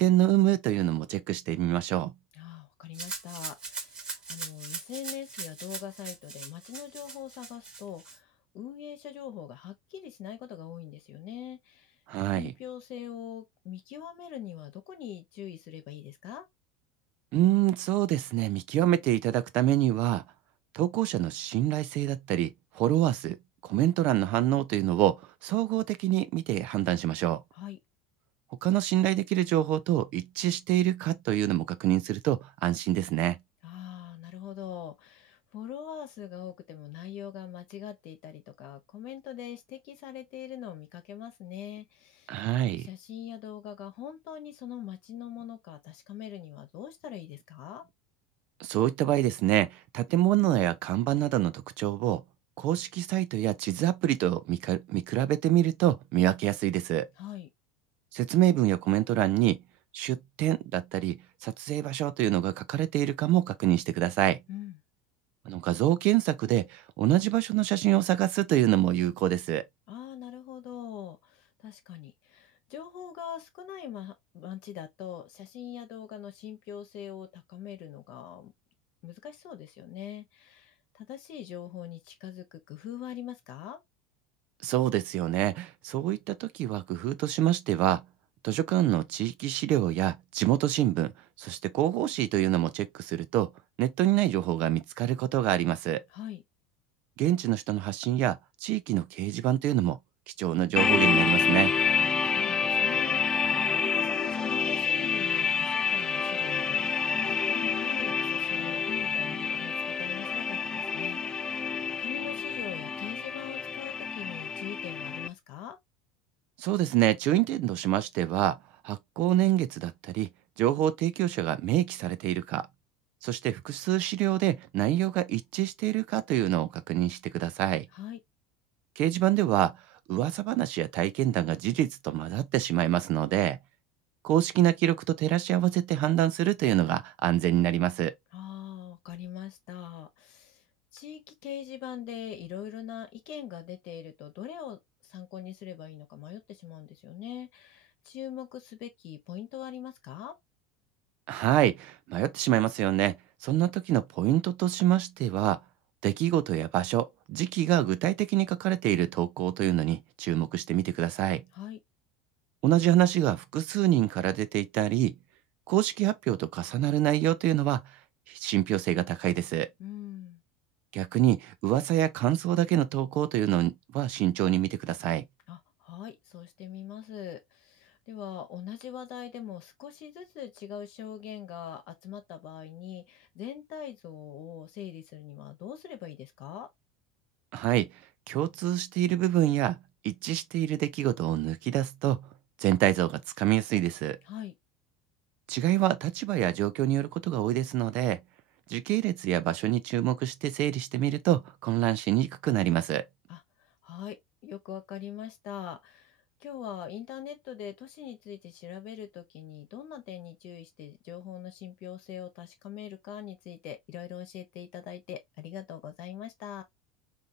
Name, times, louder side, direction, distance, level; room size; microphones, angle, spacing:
voice 1, 0.0-2.1 12.1-12.5 17.3-20.2 20.7-23.4 23.6-25.2 25.4-27.4 28.6-33.4 42.3-42.9 48.6-52.2 52.6-57.1 58.1-59.6 59.9-64.4 65.5-69.6 84.6-88.0 88.4-91.1 91.4-93.5 93.8-96.0 97.2-100.0 100.4-101.7 116.6-118.6 118.8-120.3 120.6-122.7 123.2-127.8 129.0-129.7 130.1-133.6 134.2-138.1 151.3-153.2 153.4-155.6 156.0-161.4 162.6-165.1 165.7-167.8 168.3-169.7 170.9-175.2 187.5-187.9 188.3-189.8 190.0-192.3 192.6-194.2 195.5-198.2 198.7-203.0, right 13 dB, 60° right, 0.5 m, -26 dB
voice 2, 2.3-11.9 12.3-16.5 27.5-27.8 33.6-42.3 42.8-47.8 57.2-57.5 64.5-64.8 69.9-78.5 79.0-83.8 96.1-96.4 101.9-111.7 112.0-115.8 127.9-128.2 138.3-140.6 140.9-150.4 161.5-161.8 169.8-170.4 175.5-186.7 194.2-194.5 203.3-204.2 204.4-216.6, left 11 dB, 60° left, 1.0 m, -42 dB
Rattle (instrument), 2.9-8.2, right 4 dB, 30° right, 1.2 m, -40 dB
sound 1, 100.8-115.3, left 6 dB, 25° left, 0.3 m, -28 dB
3.7 x 2.6 x 2.6 m
hypercardioid pair, 85°, 3 cm